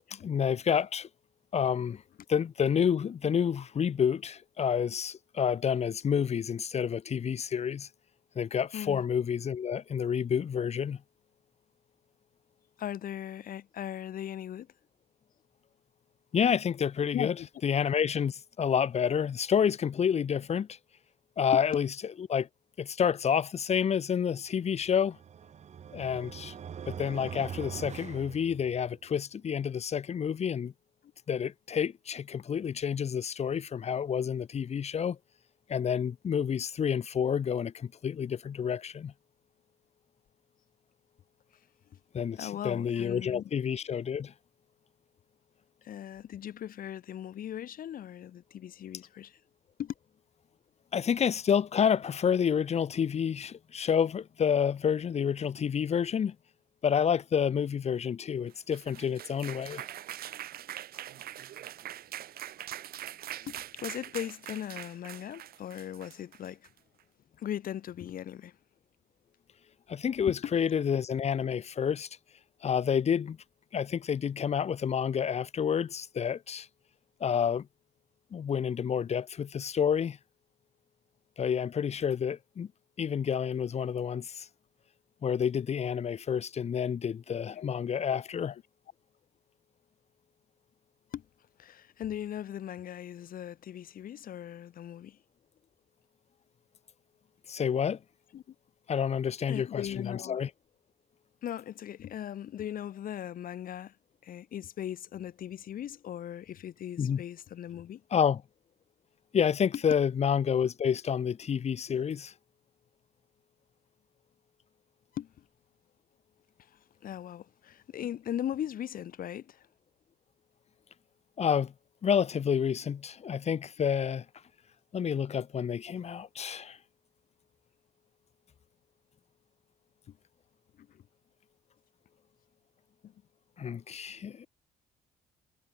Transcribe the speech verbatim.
And they've got um, the the new the new reboot uh, is uh, done as movies instead of a T V series. And they've got four Mm. movies in the in the reboot version. Are there a- are they any good? Yeah, I think they're pretty good. The animation's a lot better. The story's completely different. Uh, at least, like, it starts off the same as in the T V show, and but then, like, after the second movie, they have a twist at the end of the second movie, and that it take ch- completely changes the story from how it was in the T V show. And then movies three and four go in a completely different direction than the, Oh t- than wow! the original And T V show did. uh, did you prefer the movie version or the T V series version? I think I still kind of prefer the original T V sh- show, v- the version, the original T V version, but I like the movie version too. It's different in its own way. Was it based on a manga or was it like written to be anime? I think it was created as an anime first. Uh, they did, I think they did come out with a manga afterwards that uh, went into more depth with the story. But yeah, I'm pretty sure that Evangelion was one of the ones where they did the anime first and then did the manga after. And do you know if the manga is a T V series or the movie? Say what? I don't understand Uh, your do you question. I'm know? sorry. No, it's okay. Um, do you know if the manga uh, is based on the T V series or if it is Mhm. based on the movie? Oh, yeah, I think the manga was based on the T V series. Oh wow! In, and the movie is recent, right? Uh, relatively recent. I think the. Let me look up when they came out. Okay.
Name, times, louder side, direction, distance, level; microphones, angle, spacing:
voice 1, 0.2-1.1 1.5-2.0 2.3-7.9 8.4-11.0 16.3-17.3 17.6-20.8 21.4-21.9 22.2-22.5 22.8-25.2 25.9-26.5 26.9-30.7 31.3-35.2 35.7-39.1 42.1-44.3 50.9-56.4 56.8-59.9 69.9-72.1 72.6-73.4 73.7-76.7 77.2-77.7 78.3-80.2 81.4-82.7 83.0-84.5 85.2-88.5 97.5-98.0 98.9-100.5 107.0-107.2 108.1-108.4 109.3-112.3 121.4-121.7 122.0-124.3 124.9-126.8 133.6-134.5, left 7 dB, 40° left, 1.7 m, -29 dB
voice 2, 12.8-14.7 17.1-17.5 41.9-42.0 42.4-43.5 45.8-49.4 49.8-49.9 63.5-66.7 67.4-68.6 70.3-70.4 87.5-87.7 88.1-88.6 91.1-91.3 91.6-95.2 98.3-98.6 99.5-100.4 101.4-104.0 104.2-108.0 115.1-115.4 116.6-119.7 130.1-130.2 130.8-131.0 133.0-133.1, left 10 dB, 55° left, 5.1 m, -39 dB
sound 1, 24.7-29.1, right 8 dB, 40° right, 2.2 m, -43 dB
sound 2, 58.5-66.8, right 12 dB, 65° right, 3.7 m, -43 dB
cardioid pair, 110°, 17 cm